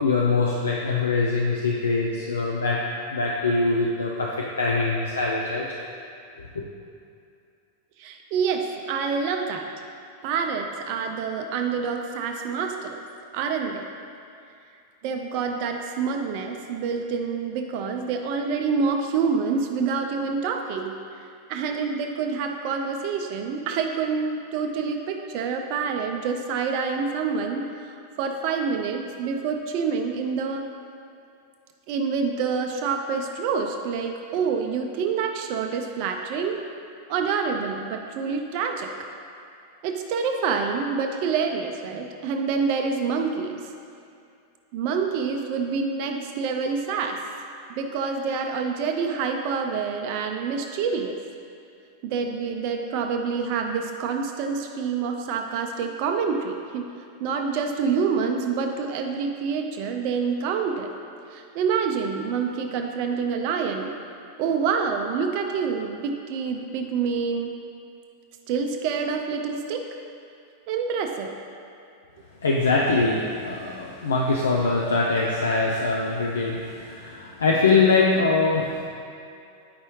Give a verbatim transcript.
your most like embarrassing secrets uh, back back to you with the perfect timing silence, right? Yes, I love that. Parrots are the underdog sass masters, aren't they? They've got that smugness built in because they already mock humans without even talking. And if they could have conversation, I could totally picture a parrot just side eyeing someone for five minutes before chiming in the in with the sharpest roast, like, oh, you think that shirt is flattering? Adorable, but truly tragic. It's terrifying but hilarious, right? And then there is monkeys. Monkeys would be next level sass because they are already hyper aware and mischievous. They'd, be, they'd probably have this constant stream of sarcastic commentary, not just to humans but to every creature they encounter. Imagine monkey confronting a lion. Oh wow, look at you, big teeth, big mane, still scared of little stick? Impressive. Exactly. Uh, monkeys on the chart as uh, routine. I feel like uh,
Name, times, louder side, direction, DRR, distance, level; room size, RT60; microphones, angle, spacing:
voice 1, 0.0-2.8 3.1-5.7 6.4-6.6 72.4-78.8, left 3 dB, 70° left, -2 dB, 0.5 m, -23 dB
voice 2, 8.0-9.7 10.2-13.0 13.3-13.9 15.0-20.9 21.2-30.7 31.9-36.6 37.1-38.9 39.8-43.6 44.7-47.2 47.7-51.1 52.0-56.9 57.2-60.9 61.3-63.9 64.4-67.5 68.5-69.8 70.7-71.4, right 5 dB, 45° right, 3 dB, 0.4 m, -27 dB
8.4 x 5.4 x 3.0 m, 2.5 s
figure-of-eight pair, 90°, 0 cm